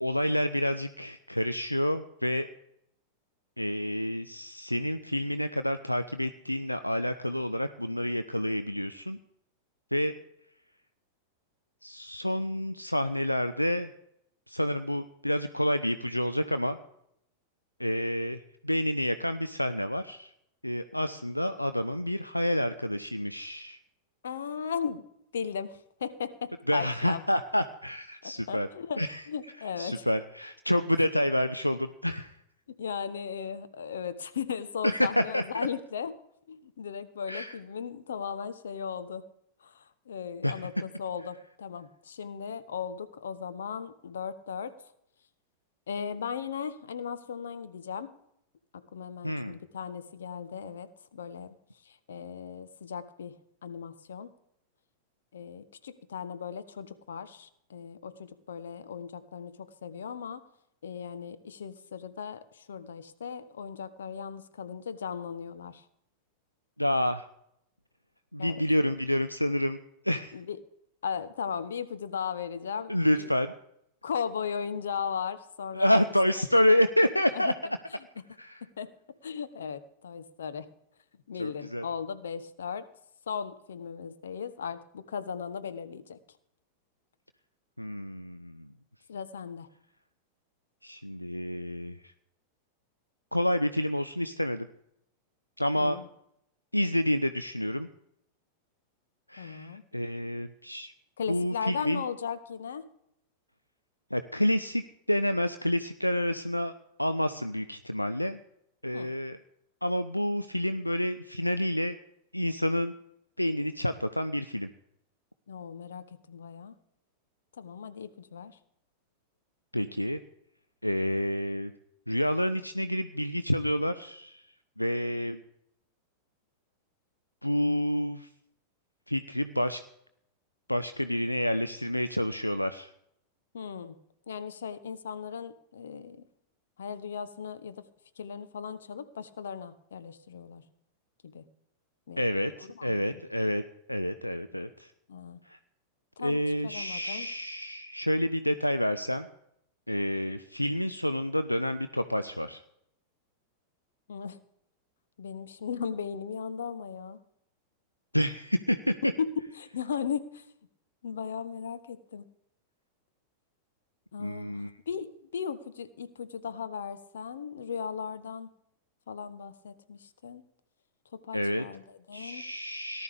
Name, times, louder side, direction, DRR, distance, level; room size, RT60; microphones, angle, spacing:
voice 1, 0.0-2.5 3.6-9.2 9.9-10.1 11.8-13.9 14.5-16.8 17.8-20.3 20.6-23.8 26.7-28.7 29.0-29.2 29.8-32.4 34.8-35.7 37.3-37.6 40.4-40.6 49.2-49.6 66.8-67.3 68.3-69.8 70.0-70.4 72.9-73.5 75.8-77.5 78.4-78.6 81.4-81.9 87.8-88.7 90.8-92.0 93.3-94.7 95.6-96.0 96.7-97.9 99.3-100.9 101.3-102.0 104.1-104.8 105.1-106.7 107.0-108.4 108.8-109.4 109.8-112.0 112.3-112.9 113.4-114.7 119.7-120.2 120.8-121.7 122.1-124.4 124.8-125.4 127.4-128.3 129.1-129.8 130.7-132.9 142.2-143.6 143.9-144.9 145.5-145.6 146.2-149.3 149.9-152.6 158.1-158.9 164.2-164.7 171.3-171.6 172.1-173.0, equal, 90° left, 11 dB, 0.4 m, -28 dB
voice 2, 24.2-25.0 25.3-27.2 28.2-29.0 29.3-30.0 32.8-36.1 36.5-39.2 39.6-44.7 45.9-48.1 48.7-51.5 51.8-53.3 53.6-54.3 55.3-60.4 60.8-65.8 68.4-68.6 70.3-70.6 71.0-73.3 74.0-76.0 77.3-77.5 78.8-78.9 79.2-80.7 81.3-82.9 83.3-86.2 89.1-89.7 95.7-96.1 99.4-99.8 101.2-102.9 108.9-109.1 115.5-116.7 117.6-118.5 133.5-134.0 134.3-136.2 136.8-137.8 138.2-140.6 141.2-141.4 142.1-142.2 142.6-143.1 145.1-145.4 146.2-147.3 154.1-154.4 155.2-157.2 159.2-159.3 159.6-160.4 161.0-162.2 164.1-168.5 169.1-170.4 171.1-172.4, left 7 dB, 65° left, 13 dB, 0.9 m, -37 dB
18.0 x 11.5 x 3.5 m, 0.74 s
figure-of-eight pair, 90°, 0 cm